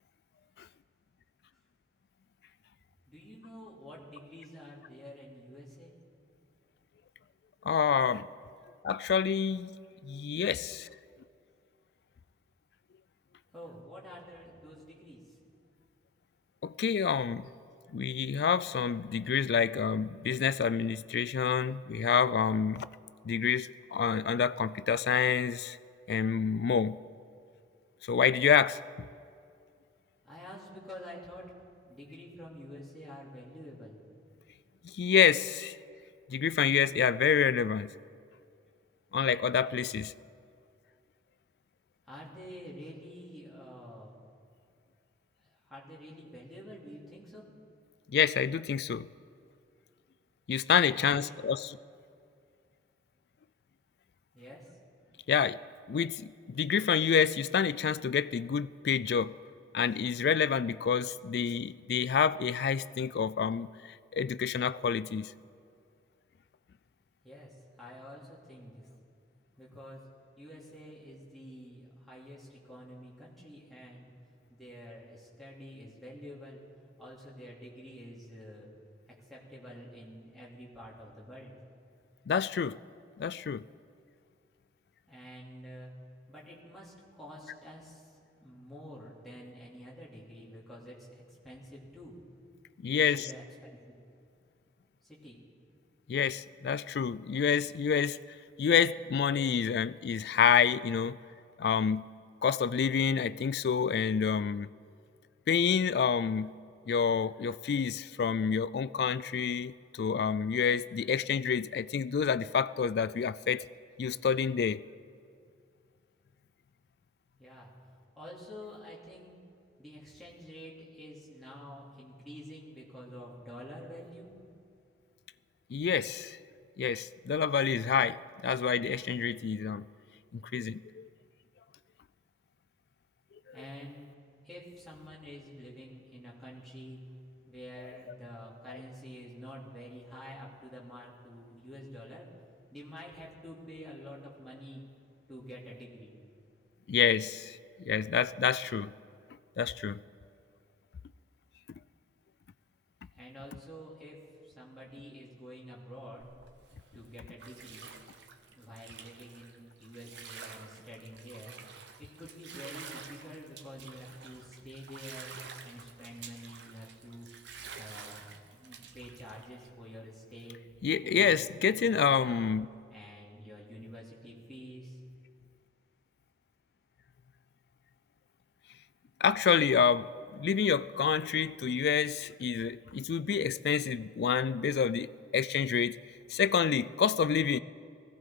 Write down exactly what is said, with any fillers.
Do you know what degrees are there in U S A? Um, Actually, yes. Oh, what are the, those degrees? Okay, um, we have some degrees like um, business administration. We have um, degrees on under computer science and more. So why did you ask? I asked because I thought degree from U S A are valuable. Yes, degree from U S A are very relevant, unlike other places. Are they really uh, are they really valuable? Do you think so? Yes, I do think so. You stand a chance Why? also. Yes. Yeah, with degree from U S, you stand a chance to get a good paid job, and is relevant because they they have a high stink of um educational qualities. Yes, I also think this because U S A is the highest economy country and their study is valuable. Also, their degree is uh, acceptable in every part of the world. That's true. That's true. And uh, but it must cost us more than any other degree because it's expensive too. U S is Yes, an expensive city. yes, that's true. U S U S U S money is um, is high. You know, um, cost of living. I think so, and um, paying um your your fees from your own country to um U S, the exchange rate. I think those are the factors that will affect you studying there. Yeah. Also, I think the exchange rate is now increasing because of dollar value. Yes, yes, dollar value is high. That's why the exchange rate is um increasing. And if someone is living in a country where the currency is not very high up to the mark to U S dollar, they might have to pay a lot of money to get a degree. Yes, yes, that's that's true. That's true. And also, if somebody is going abroad to get a degree while living in U S A and studying there, it could be very difficult because you have to stay there and spend money. You have to uh, pay charges for your stay, Ye- yes, food, getting visa, um and your university fees. actually um leaving your country to U S is it will be expensive. One, based on the exchange rate. Secondly, cost of living.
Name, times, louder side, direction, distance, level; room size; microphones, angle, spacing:
voice 1, 3.1-5.9 13.5-15.4 30.2-31.5 31.9-34.0 42.1-44.2 45.5-47.4 50.8-51.6 54.3-54.8 67.2-68.8 69.6-70.0 70.4-74.1 74.5-76.6 77.0-78.7 79.3-81.5 85.1-85.9 86.3-92.2 92.9-93.9 95.0-95.4 117.4-117.7 118.1-119.3 119.8-124.3 133.5-134.1 134.4-137.0 137.4-142.3 142.7-144.8 145.3-146.1 153.1-156.3 156.9-157.9 158.5-161.5 162.0-165.3 165.6-167.3 167.6-170.6 171.0-171.4 171.9-172.5 172.9-175.0, equal, ahead, 2.8 m, -48 dB
voice 2, 7.6-8.3 8.8-9.7 10.0-10.9 16.6-17.5 17.9-22.9 23.2-25.8 26.1-27.0 28.1-29.1 34.8-35.7 36.3-37.9 39.1-40.1 48.1-49.1 50.5-51.8 55.3-55.6 55.9-59.3 59.7-63.7 64.1-65.3 82.3-82.8 83.2-83.6 92.8-93.3 96.1-98.2 98.6-101.2 101.6-102.0 102.4-104.7 105.5-106.5 106.9-113.6 114.0-114.8 125.7-126.4 126.8-128.2 128.4-129.8 130.3-131.1 133.5-133.6 146.9-148.9 149.6-150.0 170.8-172.7 179.2-186.0 186.3-187.6, left 7 dB, 65° left, 0.3 m, -28 dB
Bathtub (filling or washing), 156.2-169.7, right 5 dB, 80° right, 0.9 m, -49 dB
20.0 x 15.5 x 3.8 m
head